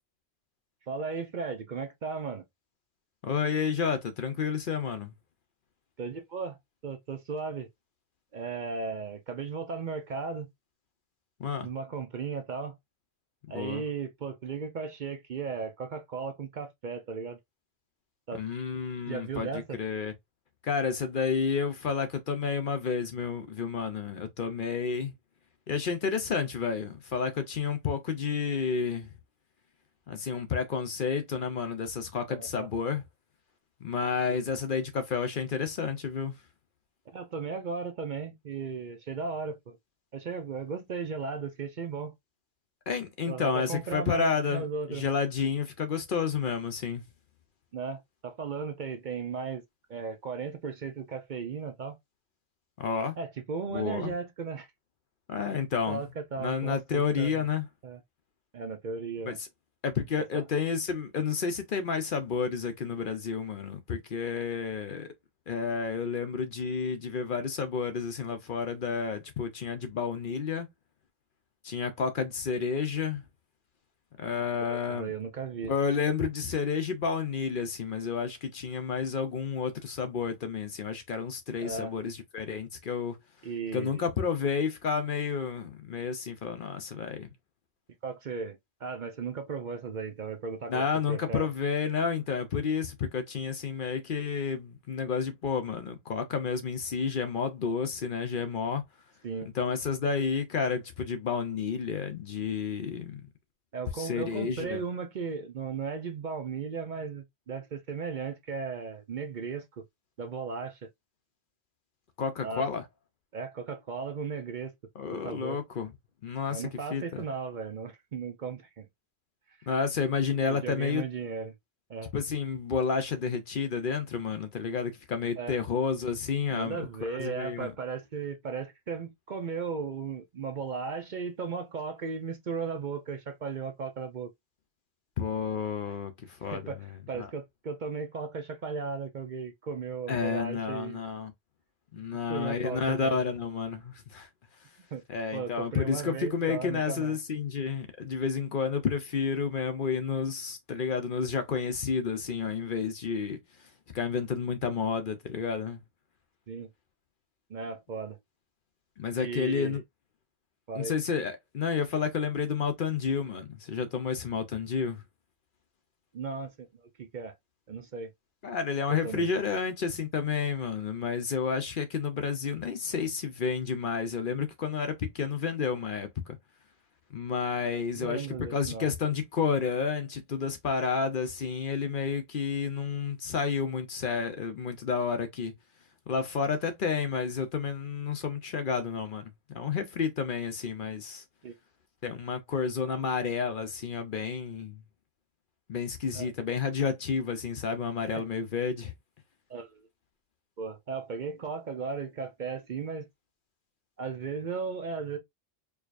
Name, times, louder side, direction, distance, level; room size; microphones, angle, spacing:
voice 1, 0.9-2.4 6.0-6.6 6.8-7.7 8.3-10.5 11.6-12.8 13.5-17.4 18.3-18.4 19.1-19.8 32.3-32.7 34.3-34.4 37.1-39.8 40.1-42.1 43.3-45.0 47.7-49.6 49.9-52.0 53.2-54.7 55.9-57.5 57.8-58.0 58.5-59.4 74.7-75.7 81.6-81.9 83.4-84.0 88.0-91.5 99.2-99.5 103.7-109.8 110.2-110.8 112.4-112.7 113.3-114.7 115.2-115.6 116.5-118.9 119.6-119.7 120.5-121.6 121.9-122.1 125.4-125.6 126.5-134.3 136.5-136.8 137.1-141.0 142.3-143.2 144.9-145.0 145.3-147.2 156.5-156.7 157.5-158.2 159.2-159.8 160.7-160.9 166.1-167.4 167.7-168.1 168.9-169.3 177.6-178.9 191.4-191.5 196.1-196.3 198.0-198.2 199.5-199.7 200.6-203.1 204.0-205.2, right 5 dB, 50° right, 0.7 m, -36 dB
voice 2, 3.2-5.1 11.4-11.7 13.5-13.8 18.3-20.1 20.6-25.1 25.7-29.1 30.1-33.0 33.8-36.4 42.9-47.0 52.8-53.2 53.7-54.1 55.3-56.0 56.4-57.7 59.2-59.5 59.8-65.1 65.5-70.7 71.6-73.2 74.2-75.1 75.7-83.2 83.7-87.3 90.7-98.8 99.5-103.3 104.0-104.8 112.2-112.8 115.0-115.9 116.2-117.2 119.7-121.0 122.1-127.7 135.2-136.9 137.2-137.3 140.1-141.3 141.9-144.3 145.1-153.4 153.9-155.8 159.0-159.8 160.7-165.0 168.4-176.4 177.1-185.5 186.1-191.2 192.0-194.8 195.7-198.9, left 6 dB, 55° left, 0.8 m, -30 dB
4.7 x 2.4 x 2.5 m
omnidirectional pair, 1.1 m